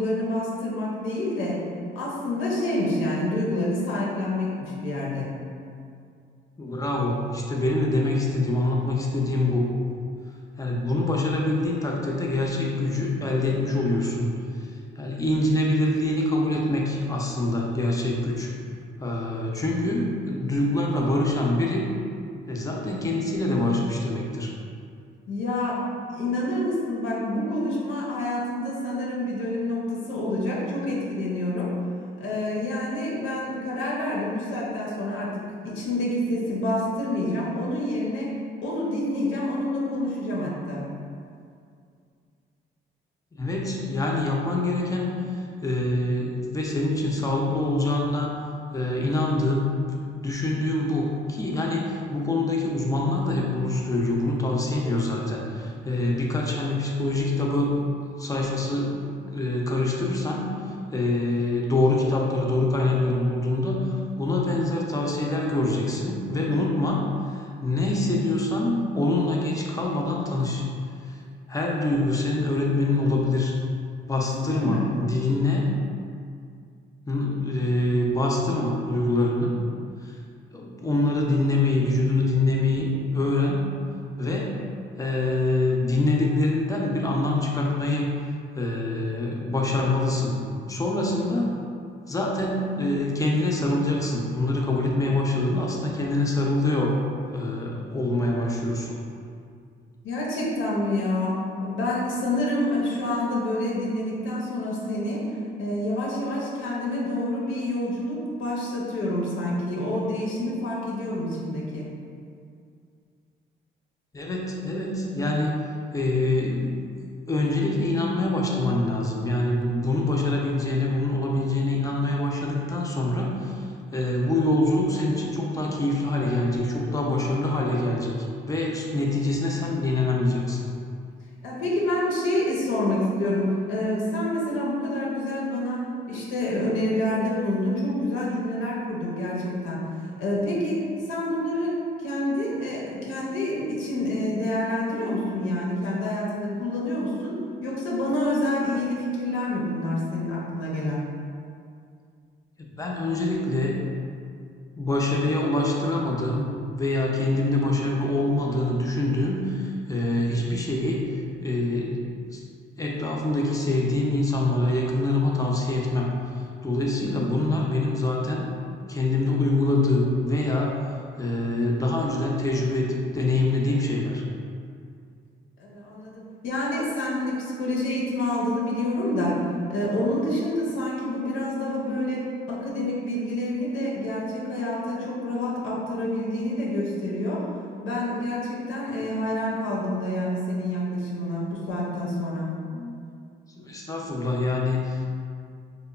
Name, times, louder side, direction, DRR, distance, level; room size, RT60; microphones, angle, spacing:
voice 1, 0.0-1.6 1.9-5.4 25.3-25.8 26.1-31.7 32.2-38.3 38.6-40.9 74.3-74.8 100.0-105.2 105.6-111.9 131.4-139.8 140.2-140.8 141.1-141.7 142.0-151.0 175.6-179.4 179.7-187.4 187.8-192.5, left 1 dB, 90° left, -5 dB, 0.5 m, -27 dB
voice 2, 6.6-9.7 10.6-14.3 15.0-18.5 19.0-21.9 22.5-24.5 43.3-45.1 45.6-48.3 48.7-57.7 58.2-59.0 59.3-60.5 60.9-67.0 67.3-70.6 71.1-71.2 71.5-73.5 74.1-75.6 77.1-79.6 80.0-80.1 80.5-82.9 83.1-83.6 84.2-84.5 85.0-88.1 88.5-90.4 90.7-91.5 92.1-97.0 97.3-99.0 114.1-115.6 115.9-116.8 117.3-123.6 123.9-128.2 128.5-130.7 152.6-153.8 154.8-156.5 156.8-162.0 162.3-162.4 162.8-166.3 166.6-168.5 168.9-174.2 192.7-192.9 193.6-195.0, left 2 dB, 15° left, -2 dB, 0.4 m, -25 dB
2.9 x 2.1 x 2.3 m, 2.3 s
cardioid pair, 90°, 20 cm